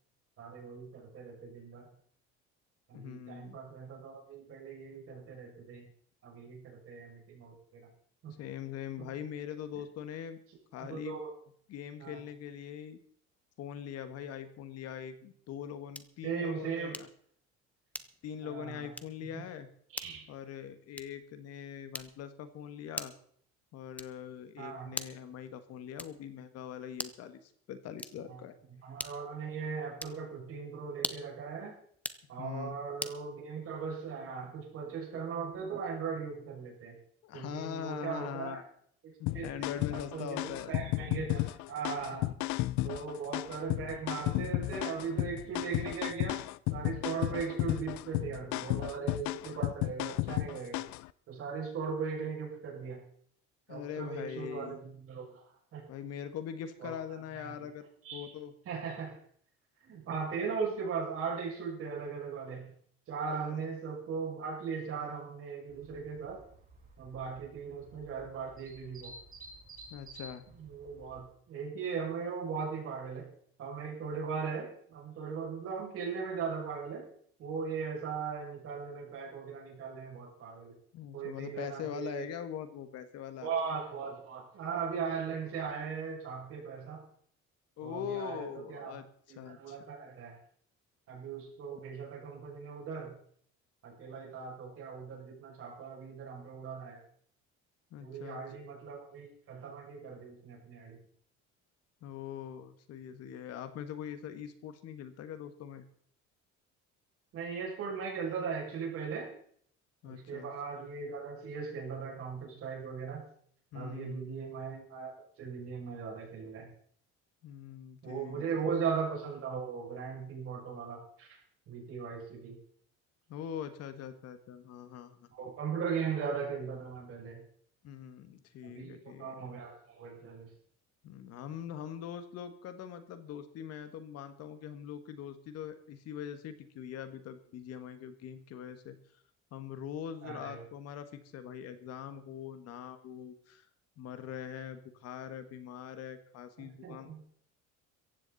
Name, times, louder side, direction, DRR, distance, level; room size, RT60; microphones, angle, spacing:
voice 1, 0.4-1.9 2.9-5.8 6.2-7.9 8.2-8.3 9.0-9.1 10.8-11.3 12.0-12.2 16.2-17.0 18.4-18.9 19.2-19.4 19.9-20.2 24.6-25.0 28.3-28.4 28.7-31.8 32.3-37.0 37.3-38.6 39.0-46.4 46.7-50.9 51.3-53.0 53.7-55.9 56.8-57.5 58.0-58.3 58.6-59.2 59.8-62.7 63.1-66.4 67.0-69.1 70.6-73.3 73.6-77.1 77.4-80.8 81.1-82.3 83.4-87.0 87.8-89.0 89.3-90.4 91.1-93.1 93.8-97.0 98.0-101.0 107.3-109.3 110.0-113.2 113.7-116.7 118.0-121.4 121.7-122.6 125.3-127.4 128.6-130.5 140.2-140.6 146.6-147.2, right 6 dB, 50° right, -1 dB, 6.6 m, -38 dB
voice 2, 2.9-3.6 8.3-10.4 10.7-11.2 11.7-13.0 13.6-17.1 18.2-19.7 20.3-23.1 23.7-28.6 32.4-32.8 37.2-38.6 39.2-40.7 42.8-43.0 53.7-54.8 55.9-57.9 58.1-58.5 63.3-63.6 69.9-70.4 80.9-83.5 87.8-89.8 97.9-98.4 102.0-105.8 110.0-110.5 113.7-114.4 117.4-118.5 123.3-125.3 127.8-129.6 131.0-139.0 139.5-143.7 144.0-147.2, left 9 dB, 60° left, 10 dB, 1.6 m, -42 dB
Bedside Lamp Switch, 15.9-16.2 16.9-17.3 17.9-18.4 18.9-19.2 19.9-20.2 20.9-21.3 21.9-22.3 22.9-23.3 23.9-24.3 24.9-25.3 26.0-26.3 26.9-27.3 27.9-28.4 29.0-29.4 30.0-30.3 30.9-31.4 31.9-32.3 33.0-33.2, left 1 dB, 5° left, 0.8 m, -42 dB
sound 1, 39.3-51.1, left 19 dB, 75° left, 0.6 m, -33 dB
sound 2, 65.7-71.2, right 2 dB, 30° right, 5.1 m, -53 dB
17.5 x 15.0 x 4.2 m, 0.62 s
cardioid pair, 150°, 29 cm